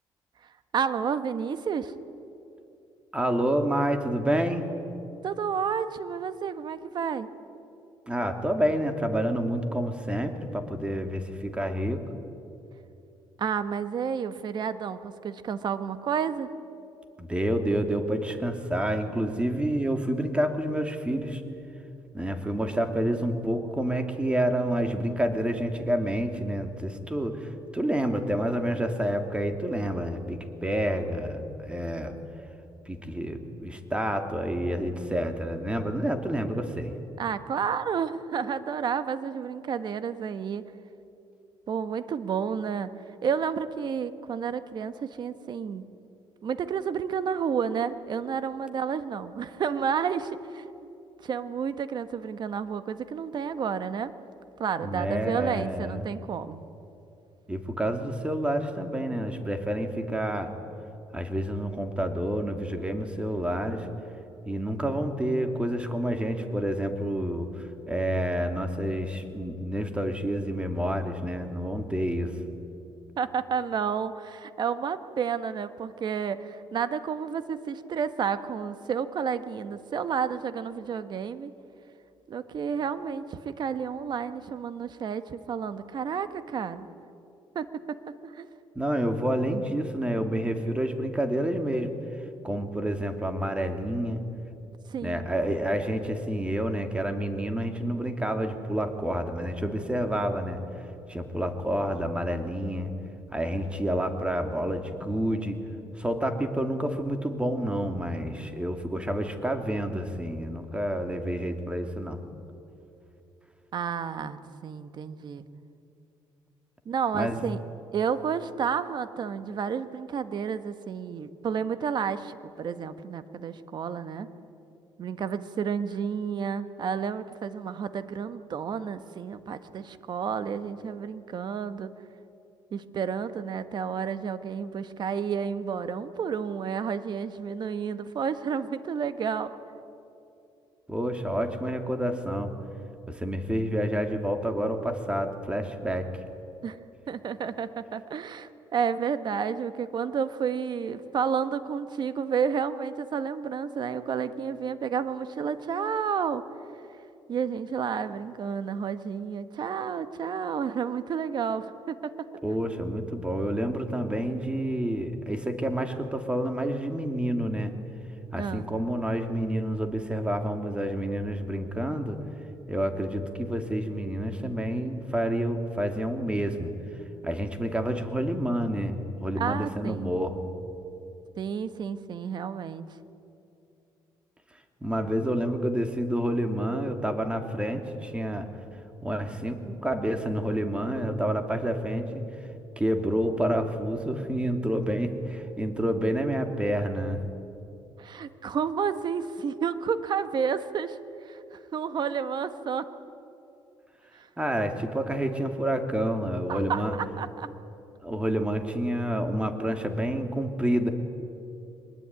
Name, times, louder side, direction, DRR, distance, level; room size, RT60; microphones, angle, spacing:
voice 1, 0.7-1.9 5.2-7.3 13.4-16.5 37.2-40.7 41.7-42.9 43.2-45.8 46.4-50.6 51.2-54.1 54.6-56.6 73.2-81.5 82.3-86.9 87.5-88.0 88.2-88.5 94.9-95.3 113.7-115.4 116.8-117.6 117.9-124.3 125.0-131.9 132.7-139.5 146.6-146.8 147.1-156.4 157.3-162.3 168.4-168.7 179.4-180.1 181.4-182.8 198.0-201.0 201.2-202.9 204.1-204.3 206.5-207.5, right 7 dB, 55° right, 11 dB, 1.4 m, -31 dB
voice 2, 3.1-4.6 8.1-12.0 17.2-21.4 22.1-32.1 32.9-36.9 54.8-56.0 57.5-60.5 61.1-63.9 64.4-72.3 88.7-91.9 92.4-94.2 95.0-100.6 101.1-102.9 103.3-105.6 106.0-112.2 117.1-117.4 140.9-142.5 143.1-146.1 162.4-167.8 168.3-172.2 172.7-176.7 177.2-180.4 184.8-188.5 189.0-192.2 192.8-197.2 204.4-207.0 208.0-210.9, right 1 dB, 10° right, 6 dB, 2.8 m, -29 dB
24.0 x 20.5 x 9.7 m, 2.7 s
cardioid pair, 90°, 9 cm